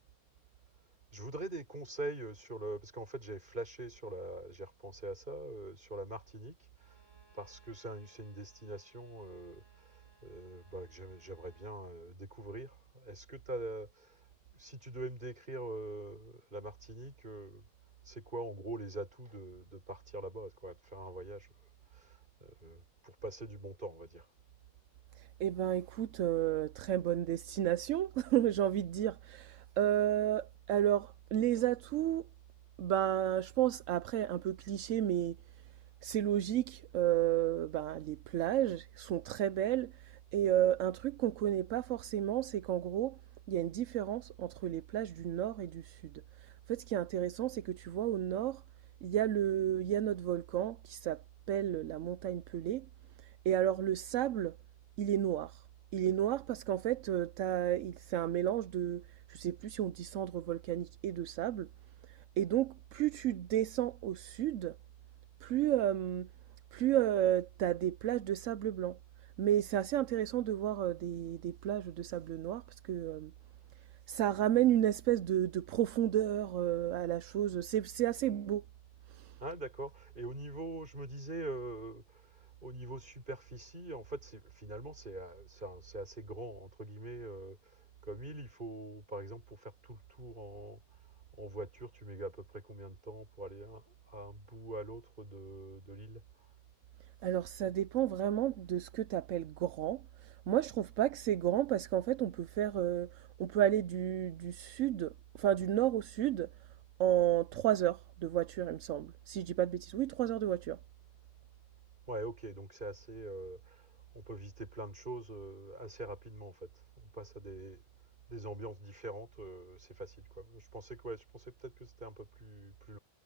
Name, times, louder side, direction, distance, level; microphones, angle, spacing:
voice 1, 1.1-6.6 6.8-6.9 7.3-9.9 10.2-14.2 14.6-17.6 18.1-21.5 21.9-24.3 79.4-87.6 88.0-90.8 91.3-96.2 112.1-113.8 114.1-116.7 117.0-117.8 118.3-123.0, right 2 dB, 40° right, 6.9 m, -44 dB
Bowed string instrument, 6.8-11.8, right 1 dB, 20° left, 7.3 m, -68 dB
voice 2, 25.2-32.3 32.8-35.4 36.0-43.2 43.5-46.0 46.4-48.6 49.0-51.2 51.5-52.9 53.2-54.6 55.0-55.6 55.9-59.0 59.3-61.7 62.1-64.8 65.4-66.3 66.7-69.0 69.4-73.3 74.1-78.6 79.1-79.3 97.2-106.5 107.0-110.8, right 11 dB, 75° right, 1.0 m, -32 dB
omnidirectional pair, 1.4 m